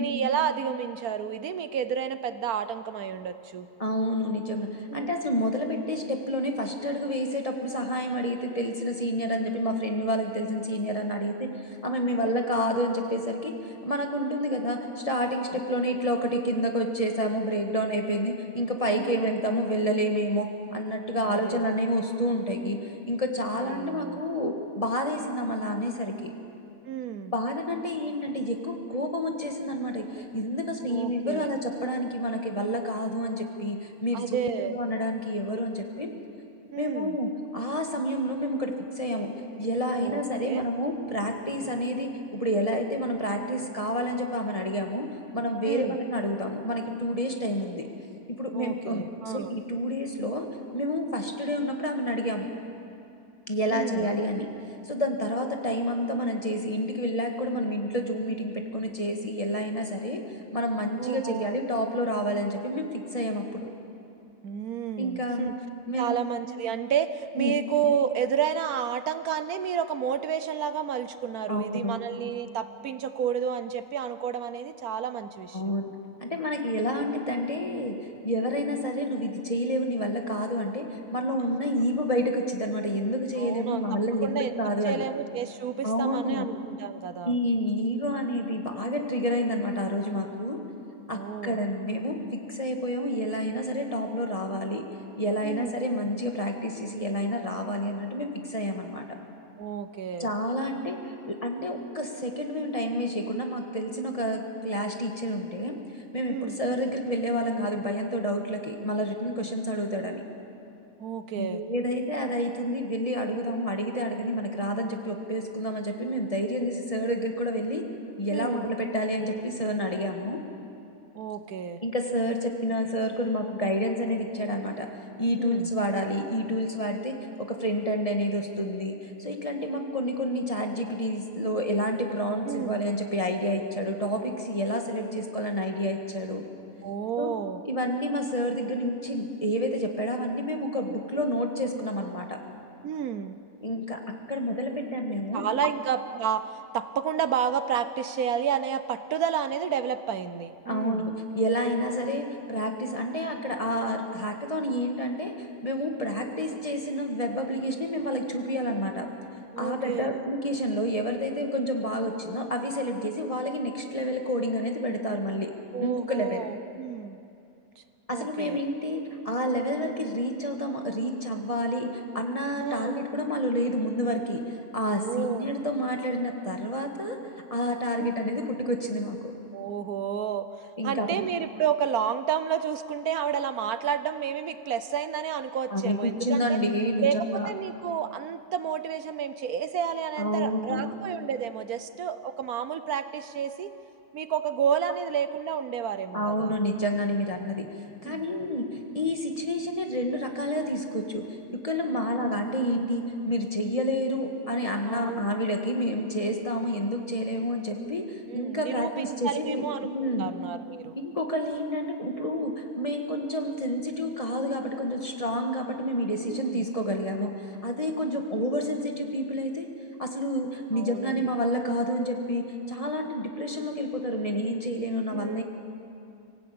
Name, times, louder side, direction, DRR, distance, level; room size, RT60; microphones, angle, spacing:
voice 1, 0.0-3.7 4.9-5.1 12.1-12.3 15.5-15.8 19.0-19.4 21.3-21.7 23.6-24.2 25.5-25.6 26.9-27.3 30.8-31.5 34.1-34.8 36.7-37.2 40.0-40.6 45.6-46.0 48.5-49.5 53.7-54.1 61.0-61.6 64.4-65.5 66.0-75.8 76.9-77.0 83.4-84.6 84.8-87.4 91.1-91.6 95.4-95.7 99.6-100.3 106.3-106.6 111.0-111.6 118.3-118.7 121.1-121.8 125.4-125.7 132.5-132.7 136.8-137.6 142.8-143.4 145.3-146.5 146.7-151.1 159.5-160.2 165.7-167.2 167.8-167.9 168.1-168.6 169.1-169.2 172.6-173.0 174.9-175.5 178.0-178.4 179.5-186.6 187.0-193.7 194.1-196.6 198.0-198.2 202.1-202.4 204.9-205.3 208.3-211.0 216.3-216.6 220.7-221.3 225.1-225.4, right 8 dB, 75° right, 12 dB, 1.3 m, -31 dB
voice 2, 3.8-11.5 11.8-26.3 27.3-36.1 36.8-39.3 39.6-45.1 45.3-47.9 48.3-49.0 49.3-50.5 50.7-52.5 53.5-54.5 54.9-60.2 60.5-63.7 65.0-65.5 65.9-66.2 67.4-67.6 71.5-71.9 75.5-75.9 76.2-85.0 85.8-86.5 87.3-90.6 91.1-94.8 95.2-99.1 100.2-105.8 106.1-110.2 111.3-117.8 118.2-120.4 121.8-124.9 125.2-136.4 137.2-137.3 137.7-142.4 143.6-144.0 144.3-145.5 150.7-155.3 155.6-159.1 159.6-165.5 165.8-166.4 168.1-177.2 177.5-179.3 180.8-181.2 185.7-187.5 190.2-190.8 196.1-197.7 198.0-201.2 201.6-210.3 211.0-217.3 217.6-219.7 220.0-225.4, equal, 25° left, 3 dB, 1.7 m, -29 dB
24.5 x 16.0 x 8.7 m, 2.6 s
omnidirectional pair, 1.6 m